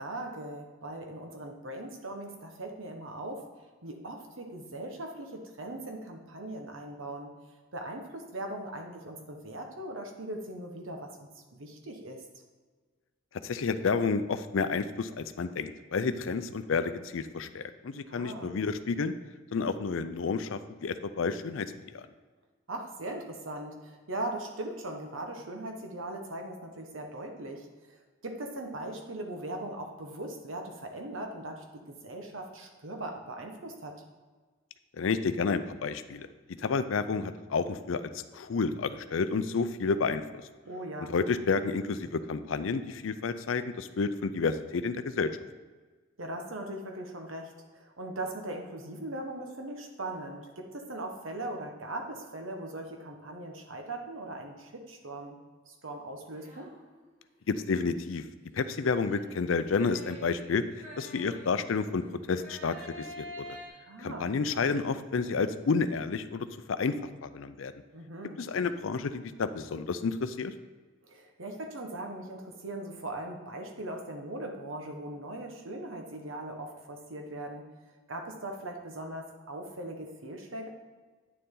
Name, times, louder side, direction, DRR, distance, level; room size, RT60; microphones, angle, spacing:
voice 1, 0.0-3.5 3.8-7.3 7.7-12.2 18.1-18.6 22.7-27.7 28.2-33.9 40.6-41.1 46.2-55.4 55.7-56.7 63.9-64.3 67.9-68.4 71.1-77.6 78.1-80.7, right 1 dB, 75° right, 3 dB, 1.2 m, -40 dB
voice 2, 13.4-19.1 19.5-22.1 35.0-36.3 36.6-40.2 41.0-45.3 57.5-58.2 58.5-60.6 61.0-63.2 64.0-67.7 68.4-70.5, left 4 dB, 75° left, 11 dB, 0.5 m, -30 dB
sound 1, 56.4-57.2 59.0-61.9 62.3-63.7, equal, 40° right, 1.6 m, -47 dB
9.4 x 6.8 x 3.8 m, 1.4 s
head